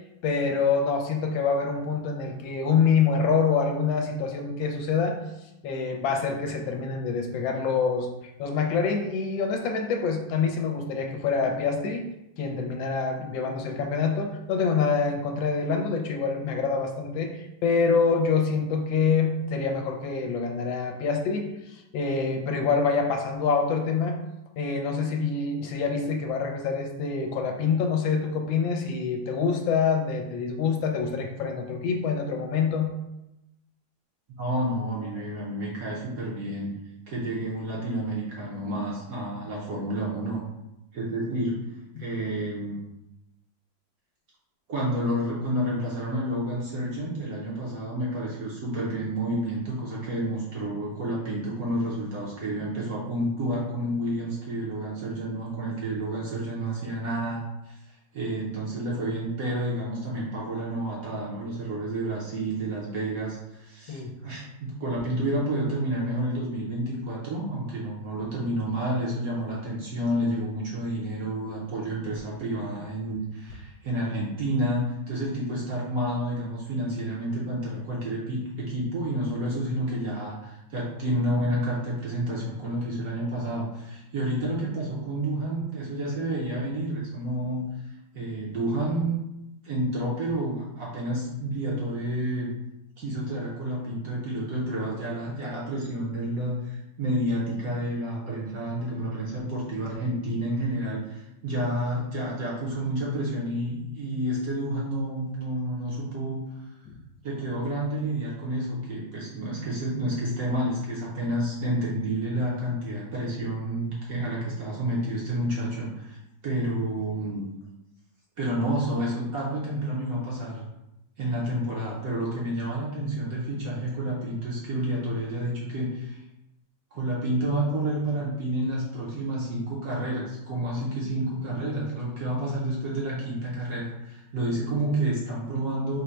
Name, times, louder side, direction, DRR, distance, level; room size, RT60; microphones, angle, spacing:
voice 1, 0.2-5.2 5.6-8.1 8.4-12.1 12.4-24.2 24.6-32.9 63.9-64.1 106.9-107.0, left 5 dB, 80° left, 3 dB, 1.3 m, -26 dB
voice 2, 34.4-36.7 37.1-40.4 40.9-41.6 42.0-42.8 44.7-57.7 58.1-87.6 88.1-89.2 89.6-92.5 93.0-106.4 107.2-116.2 116.4-117.5 118.4-120.7 121.2-126.2 126.9-136.0, right 1 dB, 60° right, -5 dB, 1.0 m, -30 dB
3.8 x 2.1 x 4.3 m, 0.90 s
omnidirectional pair, 2.1 m